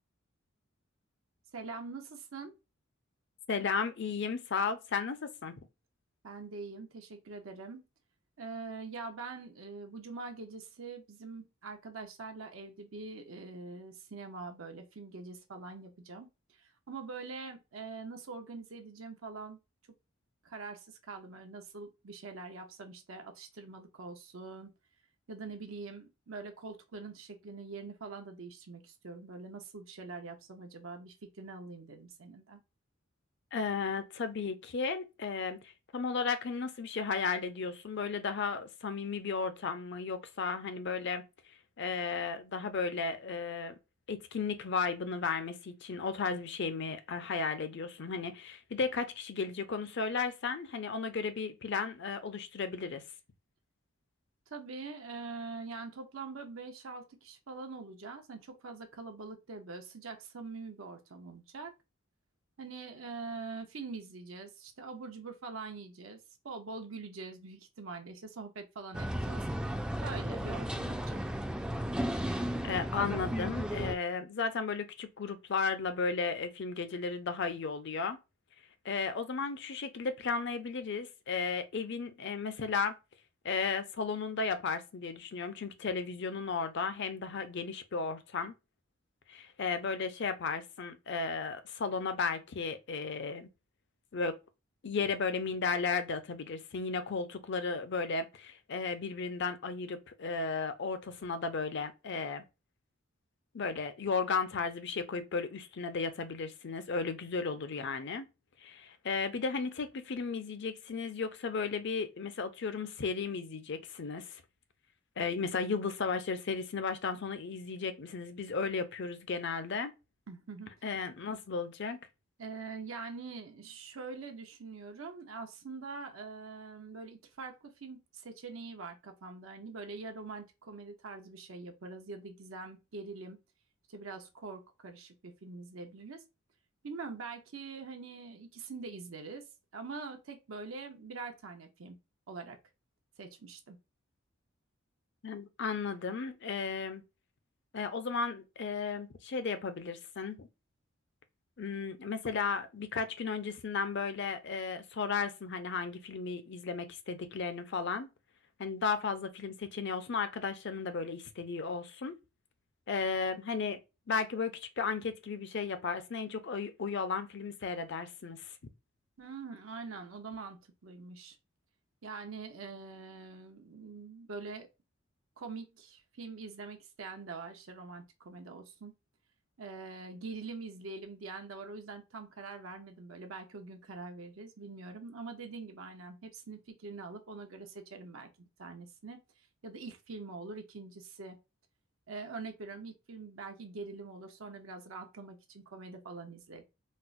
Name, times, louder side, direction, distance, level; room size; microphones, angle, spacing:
voice 1, 1.5-2.5 6.2-7.8 8.4-19.6 20.4-24.7 25.3-32.6 54.5-61.7 62.6-66.2 66.4-69.4 70.0-71.2 120.3-120.7 122.4-133.4 133.9-136.2 136.8-139.4 139.7-142.0 142.3-142.6 143.2-143.8 169.2-171.4 172.0-174.7 175.4-178.9 179.6-189.2 189.6-191.4 192.1-196.6, right 4 dB, 85° right, 0.7 m, -44 dB
voice 2, 3.5-5.6 33.5-41.2 41.8-43.7 44.1-53.0 72.6-78.2 78.8-82.9 83.4-88.5 89.3-93.5 94.1-94.4 94.8-102.4 103.5-108.3 108.6-114.4 115.2-119.9 120.8-122.0 145.2-147.0 147.7-150.5 151.6-158.1 158.6-162.2 162.9-163.8 164.1-168.5, left 5 dB, 60° left, 0.5 m, -34 dB
sound 1, 68.9-74.0, equal, 5° right, 0.3 m, -34 dB
4.2 x 2.1 x 2.4 m
head